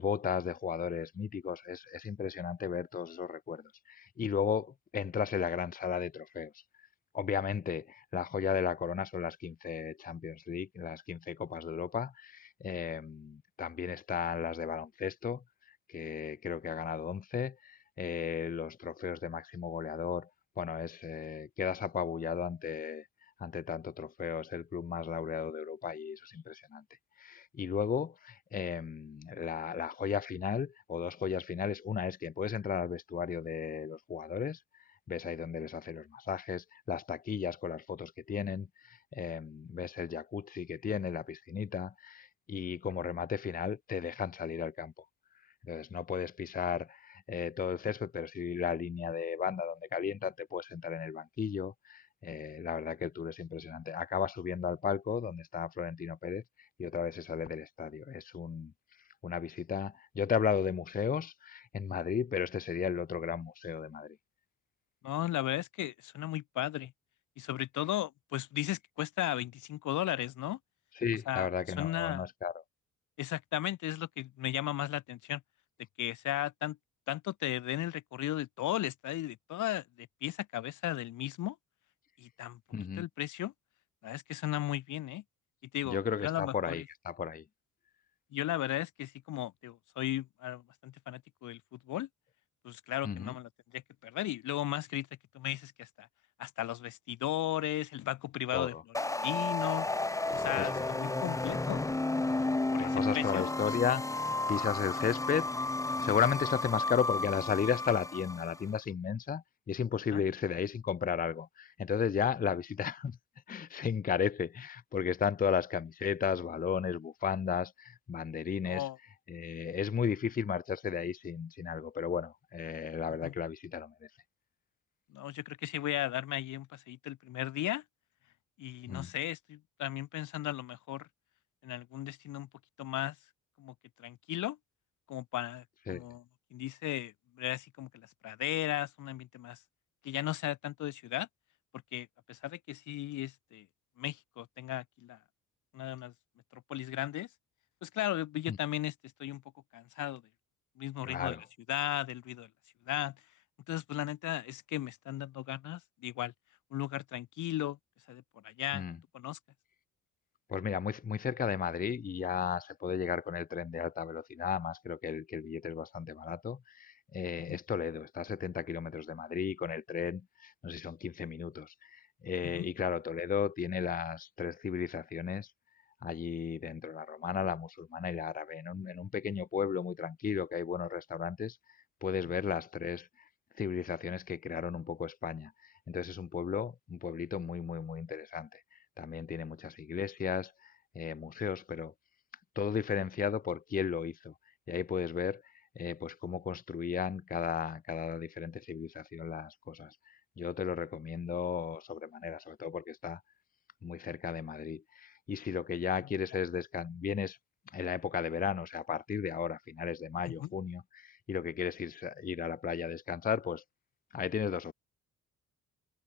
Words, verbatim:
botas de jugadores míticos. Es, es impresionante ver todos esos recuerdos. Y luego entras en la gran sala de trofeos. Obviamente, la joya de la corona son las quince Champions League, las quince Copas de Europa. Eh, también están las de baloncesto, que creo que ha ganado once. Eh, los trofeos de máximo goleador. Bueno, es eh, quedas apabullado ante, ante tanto trofeo. Es el club más laureado de Europa y eso es impresionante. Y luego, eh, la, la joya final, o dos joyas finales. Una es que puedes entrar al vestuario de los jugadores. Ves ahí donde les hacen los masajes, las taquillas con las fotos que tienen, eh, ves el jacuzzi que tiene, la piscinita y como remate final te dejan salir al campo. Entonces no puedes pisar eh, todo el césped, pero sí la línea de banda donde calientan, te puedes sentar en el banquillo. Eh, la verdad que el tour es impresionante. Acaba subiendo al palco donde está Florentino Pérez y otra vez se sale del estadio. Es un, una visita. Yo te he hablado de museos en Madrid, pero este sería el otro gran museo de Madrid. No, la verdad es que suena muy padre. Y sobre todo, pues dices que cuesta veinticinco dólares, ¿no? Sí, O la sea, verdad que no, no no suena es caro. exactamente, es lo que me llama más la atención, de que sea tan, tanto te den el recorrido de todo el estadio, de toda, de pies a cabeza del mismo, y tan poquito Ujú. el precio. La verdad es que suena muy bien, ¿eh? Y te Yo digo, creo que yo a lo está por mejor ahí, que está por ahí. Yo la verdad es que sí, como te digo, soy ah, bastante fanático del fútbol, pues claro que no Ujú. me lo tendría que perder. Y luego más que ahorita que tú me dices que hasta, hasta los vestidores, el banco privado de Todo. Florentino, o sea, Es está muy completo por ese pasas por la precio. historia, pisas el césped. Seguramente se hace más caro porque a la salida está la tienda. La tienda es inmensa y es imposible Ajá. irse de ahí sin comprar algo. Entonces ya la visita se encarece porque están todas las camisetas, balones, bufandas, banderines. No, Eh, es muy difícil marcharse de ahí sin, sin algo, pero bueno, eh, la verdad ujú. que la visita lo merece. No, yo creo que sí voy a darme ahí un paseíto el primer día. Y no Mm. sé, estoy también pensando a lo mejor en algún destino un poquito más como que tranquilo, como para, Sí, como quien dice, ver así como que las praderas, un ambiente más que ya no sea tanto de ciudad, porque a pesar de que sí, este, México tenga aquí la, una de las metrópolis grandes, pues claro, yo yo mm, también este, estoy un poco cansado del mismo ritmo de la claro. ciudad, del ruido de la ciudad. Entonces, pues la neta es que me están dando ganas de igual un lugar tranquilo, que sea de por allá, que Mm. tú conozcas. Pues mira, muy, muy cerca de Madrid y ya se puede llegar con el tren de alta velocidad, además creo que el, que el billete es bastante barato. Eh, Ujú, Es Toledo, está a setenta kilómetros de Madrid y con el tren, no sé si son quince minutos. Eh, ujú, y claro, Toledo tiene las tres civilizaciones allí dentro, la romana, la musulmana y la árabe. En un, en un pequeño pueblo muy tranquilo, que hay buenos restaurantes, puedes ver las tres civilizaciones que crearon un poco España. Entonces es un pueblo, un pueblito muy, muy, muy interesante. También tiene muchas iglesias, eh, museos, pero todo diferenciado por quién lo hizo. Y ahí puedes ver eh, pues cómo construían cada, cada diferente civilización las cosas. Yo te lo recomiendo sobremanera, sobre todo porque está muy cerca de Madrid. Y si lo que ya quieres es descansar, vienes en la época de verano, o sea, a partir de ahora, finales de mayo, ujú. junio, y lo que quieres es ir a la playa a descansar, pues ahí tienes dos opciones.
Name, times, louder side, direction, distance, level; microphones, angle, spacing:
voice 1, 0.0-6.5 7.1-15.4 15.9-20.3 20.6-23.1 23.4-26.8 27.2-34.6 35.1-45.1 45.7-58.7 59.2-64.2 70.9-72.6 82.7-83.0 85.9-87.4 93.0-93.3 98.5-98.8 100.6-100.9 102.8-113.2 113.5-118.9 119.3-123.9 128.9-129.1 135.9-136.1 148.5-148.6 151.0-151.5 158.7-159.0 160.5-175.5 176.0-181.6 182.0-183.1 183.6-191.9 192.6-194.3 194.7-195.4 195.8-203.2 203.8-207.4 207.7-213.6 214.1-214.7, left 7 dB, 30° left, 0.6 m, -35 dB
voice 2, 65.0-66.9 67.4-70.6 71.3-71.5 71.8-72.2 73.2-75.4 76.0-76.8 77.1-81.5 82.2-82.6 83.0-83.5 84.0-85.2 85.7-86.8 88.3-92.1 92.6-95.1 95.3-96.1 96.4-98.7 99.2-99.9 100.3-101.8 102.3-103.5 110.1-110.2 118.6-119.0 123.2-123.3 125.1-127.8 128.6-131.1 131.6-132.5 132.8-133.1 133.6-133.7 134.0-134.6 135.1-136.2 136.5-139.6 140.0-141.3 141.9-143.7 144.0-145.2 145.7-146.1 146.5-147.3 147.8-148.9 149.2-149.4 149.7-150.2 150.8-151.4 151.7-152.5 152.9-153.1 153.7-156.3 156.7-157.8 158.1-158.8 159.1-159.4 167.5-167.6 172.4-172.7 210.4-210.5, left 14 dB, 75° left, 1.6 m, -36 dB
sound 1, 98.9-108.6, left 2 dB, 10° left, 1.0 m, -33 dB
cardioid pair, 90°, 30 cm